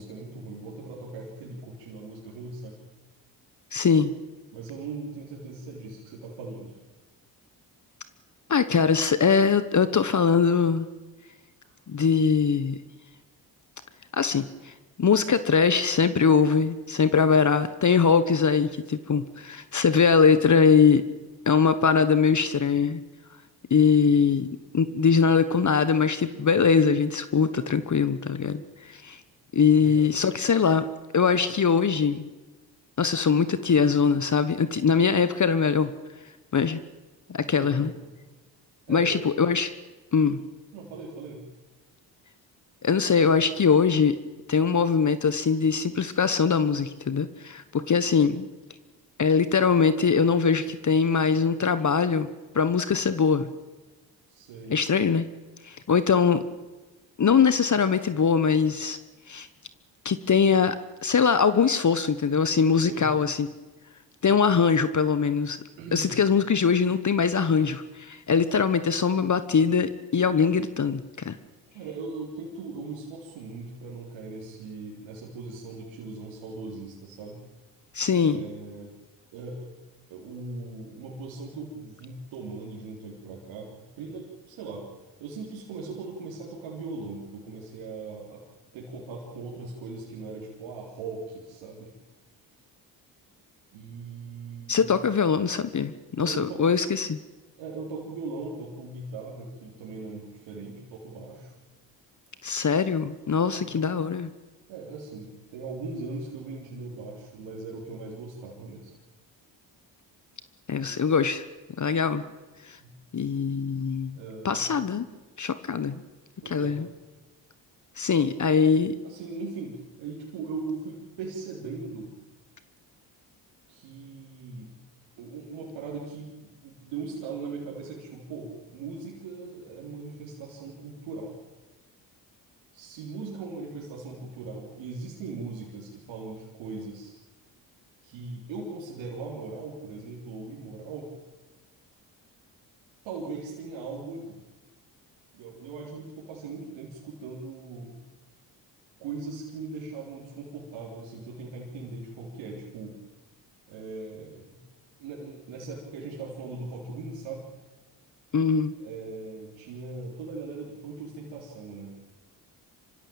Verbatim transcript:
música Netuno, bota pra tocar e fica ali curtindo a música ouvindo o sample. Sim. Mas eu não tenho certeza se é disso que você tá falando. Ah, cara, é, eu tô falando de... Assim, música trash sempre houve, sempre haverá. Tem rocks aí que, tipo, você vê a letra e é uma parada meio estranha. E não diz nada com nada, mas, tipo, beleza, a gente escuta, tranquilo, tá ligado? E, só que, sei lá, eu acho que hoje... Nossa, eu sou muito tiazona, sabe? Na minha época era melhor, mas... Aquela... Mas, tipo, eu acho... Hum. Não, falei, falei. Eu não sei, eu acho que hoje tem um movimento, assim, de simplificação da música, entendeu? Porque, assim, é, literalmente, eu não vejo que tem mais um trabalho pra música ser boa. Sim. É estranho, né? Ou então, não necessariamente boa, mas que tenha, sei lá, algum esforço, entendeu? Assim, musical, assim. Tem um arranjo, pelo menos. Eu sinto que as músicas de hoje não tem mais arranjo. É literalmente é só uma batida e alguém gritando, cara. Cara, eu, eu tento, eu me esforço muito pra não cair nesse, nessa posição do tiozão saudosista, sabe? Sim. É, é, o, uma posição que eu vim tomando de um tempo pra cá, feita, sei lá, eu sinto que isso começou quando eu comecei a tocar violão, eu comecei a, a ter contato com outras coisas que não era tipo, ah, rock, sabe? E... Você toca violão, não sabia? Nossa, eu ou eu esqueci. É, eu toco violão, eu toco guitarra, que também é diferente, eu toco baixo. Sério? Nossa, que da hora. É, assim, tem alguns anos que eu vendi meu baixo, mas era o que eu mais gostava mesmo. É, eu, eu gosto, legal. E... É... Passada, chocada. Aquela... Sim, aí... Assim, enfim, aí tipo, eu fui percebendo que uma parada que deu um estalo na minha cabeça que, tipo, pô, música é uma manifestação cultural. Se música é uma manifestação cultural e existem músicas que falam de coisas que eu considero amoral, por exemplo, ou imoral, talvez tenha algo. Eu, eu acho que eu passei muito tempo escutando coisas que me deixavam desconfortável, assim, pra eu tentar entender de qual que é, tipo... É... Nessa época que a gente estava falando do Rock Wind, sabe? Uhum. É, tinha toda a galera do funk ostentação, né?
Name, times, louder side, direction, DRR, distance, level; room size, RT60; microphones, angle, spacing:
voice 1, 0.0-2.8 4.5-6.8 29.8-30.1 37.5-37.9 38.9-39.2 40.2-40.4 40.7-41.4 54.3-54.8 62.8-63.2 65.8-66.1 71.7-77.4 78.3-79.0 79.3-79.7 80.1-84.9 85.2-88.4 88.7-91.9 93.7-95.0 96.2-96.7 97.6-101.5 103.6-103.7 104.7-108.9 112.8-112.9 114.1-114.8 116.4-116.8 119.0-122.1 123.7-124.7 125.2-131.4 132.7-137.1 138.0-141.1 143.0-144.4 145.3-147.9 149.0-153.0 153.7-154.6 155.0-157.5 158.8-162.0, right 3 dB, 90° right, -3 dB, 4.0 m, -39 dB
voice 2, 3.7-4.1 8.5-10.9 11.9-12.8 14.1-21.0 21.5-23.0 23.7-24.5 24.7-29.2 29.5-30.9 31.1-32.2 33.0-35.9 36.5-36.8 37.3-37.9 38.9-39.7 40.1-40.4 42.8-44.1 44.5-48.5 49.2-52.3 52.5-53.5 54.7-55.2 55.6-56.4 57.2-59.0 59.3-59.5 60.0-60.8 61.0-63.5 64.2-65.6 65.9-71.4 77.9-78.4 94.7-97.1 102.4-104.3 110.7-111.4 111.8-112.2 112.7-112.8 113.1-114.2 114.4-115.1 115.4-116.0 116.4-116.9 118.0-118.9 158.3-158.7, left 6 dB, 40° left, 13 dB, 1.3 m, -22 dB
26.0 x 15.5 x 8.9 m, 1.2 s
supercardioid pair, 60°, 45 cm